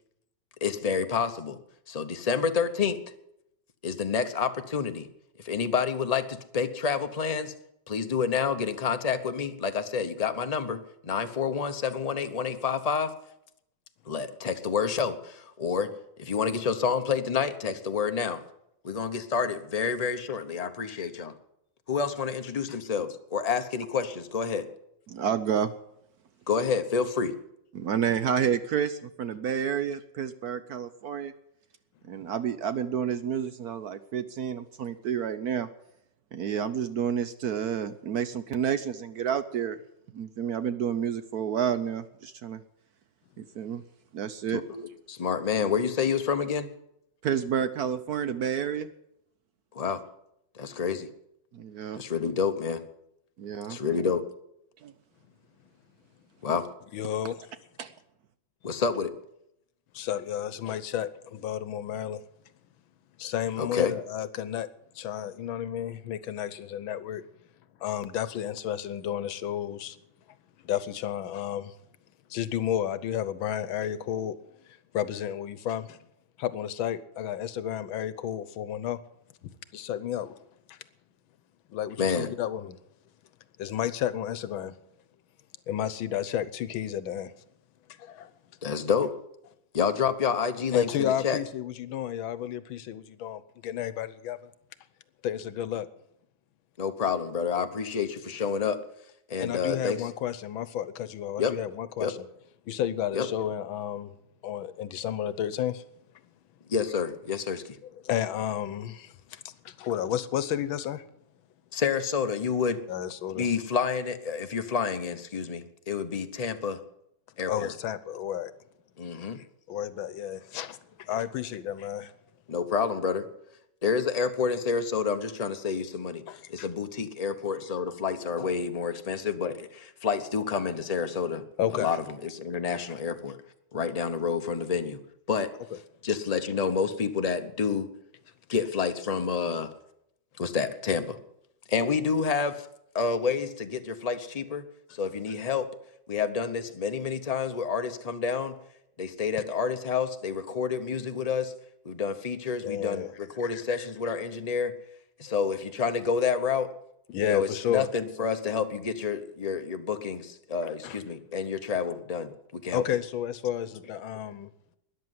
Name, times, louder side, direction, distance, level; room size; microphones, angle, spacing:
voice 1, 0.6-1.6 1.9-3.0 3.8-5.1 5.4-7.5 7.9-13.1 14.1-15.9 16.2-18.4 18.8-21.3 21.9-24.7 26.5-27.3 44.5-46.7 49.7-50.0 50.5-51.1 51.9-52.8 53.7-54.2 56.4-56.7 58.6-59.2 63.6-63.9 82.0-82.3 88.6-89.1 89.7-91.4 96.8-98.8 99.3-100.0 101.4-101.6 102.0-102.1 103.1-103.3 106.7-107.8 111.7-112.8 113.3-116.8 117.4-117.7 119.0-119.4 122.5-123.3 123.8-126.2 126.5-131.4 131.7-133.4 133.7-135.0 135.3-135.5 136.0-137.9 138.5-139.7 140.4-141.2 141.7-142.6 142.9-144.6 145.0-145.7 146.1-148.6 149.0-151.5 151.8-154.7 155.2-156.7 157.2-162.8, left 6 dB, 40° left, 0.5 m, -29 dB
voice 2, 25.1-25.7 27.7-31.3 32.1-35.7 36.3-39.8 40.1-42.6 43.4-43.8 44.1-44.6 47.2-48.9 51.5-52.0 53.4-53.8 54.8-54.9 57.8-57.9, right 8 dB, 65° right, 1.0 m, -30 dB
voice 3, 56.9-57.4 59.9-62.2 63.2-64.7 64.9-67.2 67.8-70.0 70.6-71.7 72.3-74.4 74.7-76.0 76.4-79.0 79.4-80.4 80.7-80.8 81.7-82.8 83.6-84.8 85.7-87.3 88.0-88.3 90.7-94.5 95.2-95.9 99.4-102.3 102.7-104.2 104.4-105.8 107.8-111.0 112.9-113.5 117.5-118.5 119.4-122.1 126.3-126.7 128.4-128.5 131.6-132.0 152.6-153.1 153.4-153.8 155.3-155.4 157.1-157.9 160.6-161.0 162.7-164.5, left 10 dB, 80° left, 1.6 m, -32 dB
13.5 x 10.5 x 9.5 m
omnidirectional pair, 2.1 m